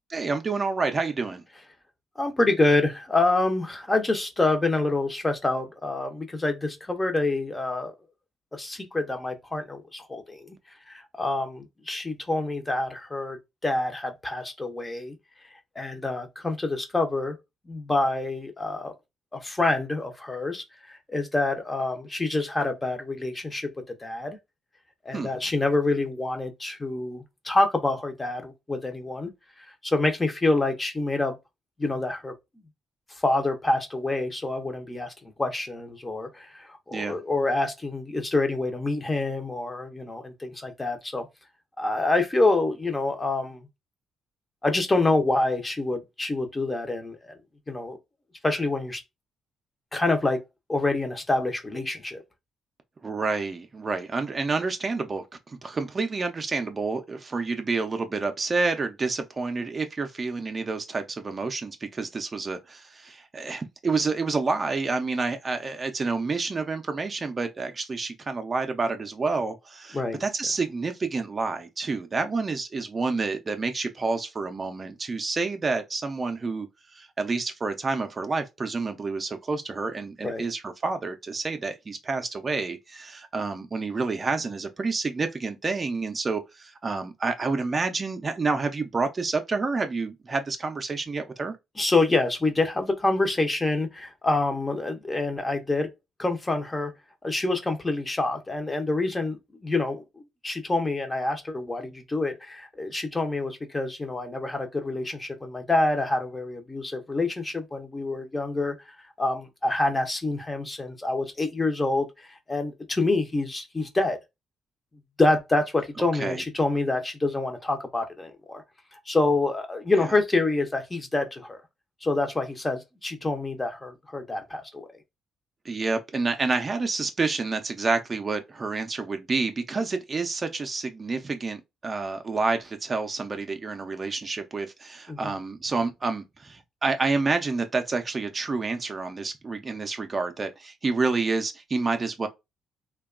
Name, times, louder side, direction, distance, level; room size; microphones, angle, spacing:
voice 1, 0.1-1.4 25.1-25.3 36.9-37.2 53.0-76.7 76.9-91.6 116.1-116.4 120.0-120.1 125.6-142.3, right 4 dB, 35° right, 0.4 m, -29 dB
voice 2, 2.2-7.9 8.5-10.6 10.9-13.4 13.6-15.2 15.8-17.4 17.7-18.9 19.3-23.7 24.0-24.4 25.0-29.3 29.8-31.3 31.8-32.3 33.2-41.3 41.8-43.7 44.6-47.3 47.7-48.0 48.4-49.0 49.9-50.4 50.7-52.2 69.9-70.2 80.2-80.4 91.8-95.9 96.2-96.9 97.2-108.7 109.2-114.2 115.2-118.6 118.9-121.6 122.0-124.9 135.1-135.3, left 2 dB, 20° left, 0.5 m, -27 dB
2.7 x 2.2 x 2.3 m
cardioid pair, 90°, 0 cm